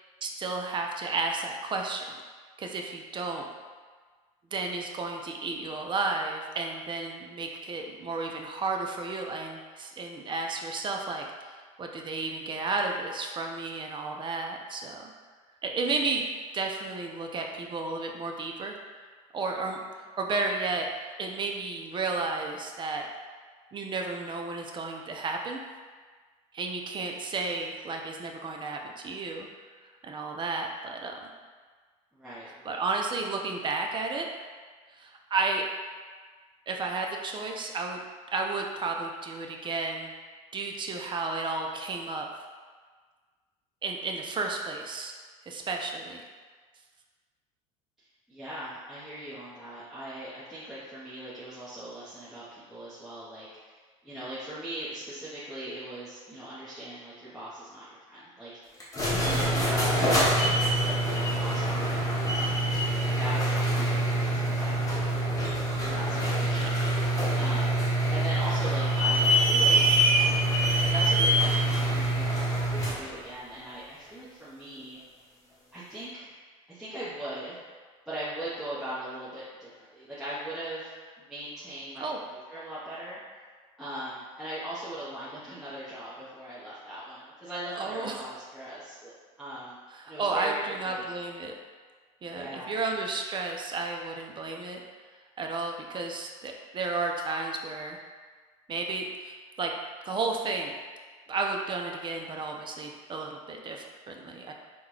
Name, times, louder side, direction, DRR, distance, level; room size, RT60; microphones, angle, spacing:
voice 1, 0.2-2.0 2.6-3.5 4.5-15.1 15.6-16.2 16.5-19.1 19.3-20.9 21.2-23.1 23.7-25.6 26.5-29.5 30.0-31.3 32.6-34.3 35.0-35.7 36.7-38.0 38.3-40.1 40.5-42.3 43.8-45.1 45.5-46.2 66.6-66.7 82.0-82.2 87.8-88.3 89.9-91.5 92.2-94.8 95.4-98.0 98.7-99.7 100.0-100.7 101.3-104.5, right 3 dB, 25° right, 2 dB, 0.4 m, -32 dB
voice 2, 32.1-32.8 48.3-53.8 54.0-58.7 59.2-62.2 62.7-65.2 65.8-66.9 67.4-67.8 68.1-69.8 70.8-75.0 75.7-76.3 76.7-77.6 78.1-80.9 81.2-83.2 83.8-89.1 89.4-89.7 90.0-91.1 92.2-92.8, right 1 dB, ahead, -12 dB, 0.9 m, -40 dB
sound 1, 58.8-73.0, right 1 dB, 20° left, 1.0 m, -25 dB
3.7 x 2.3 x 3.1 m, 1.5 s
supercardioid pair, 90°, 18 cm